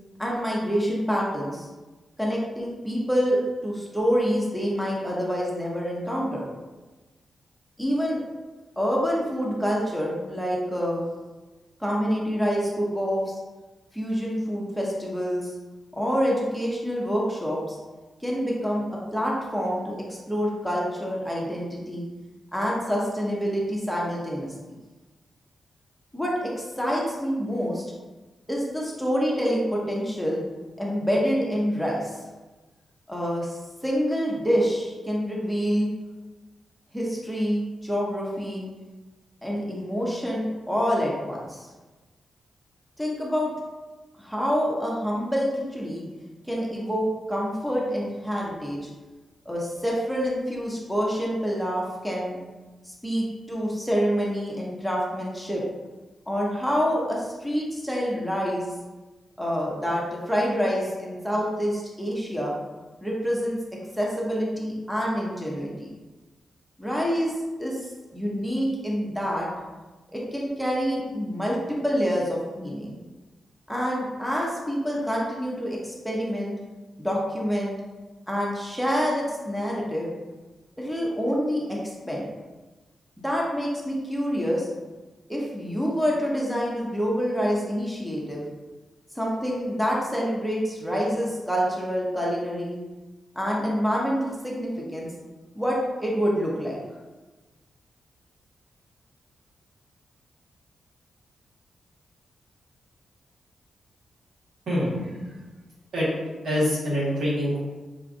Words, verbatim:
and migration patterns, connecting people to stories they might otherwise never encounter. Even urban food culture like uh, community rice cook-offs, fusion food festivals, or educational workshops can become a platform to explore culture, identity, and sustainability simultaneously. What excites me most is the storytelling potential embedded in rice. A single dish can reveal history, geography, and emotion all at once. Think about how a humble khichdi can evoke comfort and heritage. A saffron infused Persian pilaf can speak to ceremony and craftsmanship. Or how a street style rice, uh, that fried rice in Southeast Asia, represents accessibility and ingenuity. Rice is unique in that it can carry multiple layers of meaning. And as people continue to experiment, document, and share its narrative, it will only expand. That makes me curious, if you were to design a global rice initiative, something that celebrates rice's cultural, culinary, and environmental significance, what it would look like. Hmm. It is an intriguing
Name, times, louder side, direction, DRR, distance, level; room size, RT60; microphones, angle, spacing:
voice 1, 0.2-1.7 2.2-6.5 7.8-8.2 8.8-11.0 11.8-13.3 13.9-15.5 15.9-17.8 18.2-18.8 19.1-20.0 20.3-22.1 22.5-24.5 26.1-27.8 28.5-30.4 30.8-32.2 33.1-35.9 36.9-38.7 39.4-41.7 43.0-43.5 44.2-46.0 46.5-48.9 49.5-52.4 52.8-55.6 56.3-58.7 59.4-62.5 63.0-63.6 64.0-65.9 66.8-67.3 67.6-69.5 70.1-73.0 73.7-76.5 77.0-77.7 78.3-80.1 80.8-81.8 82.1-82.3 83.2-84.7 85.3-88.4 89.1-92.8 93.4-95.1 95.5-96.8, equal, ahead, -4 dB, 0.8 m, -27 dB
voice 2, 104.7-105.2 105.9-106.1 106.4-107.6, equal, 70° right, -7 dB, 1.4 m, -25 dB
4.8 x 2.4 x 2.5 m, 1.2 s
cardioid pair, 75°, 0 cm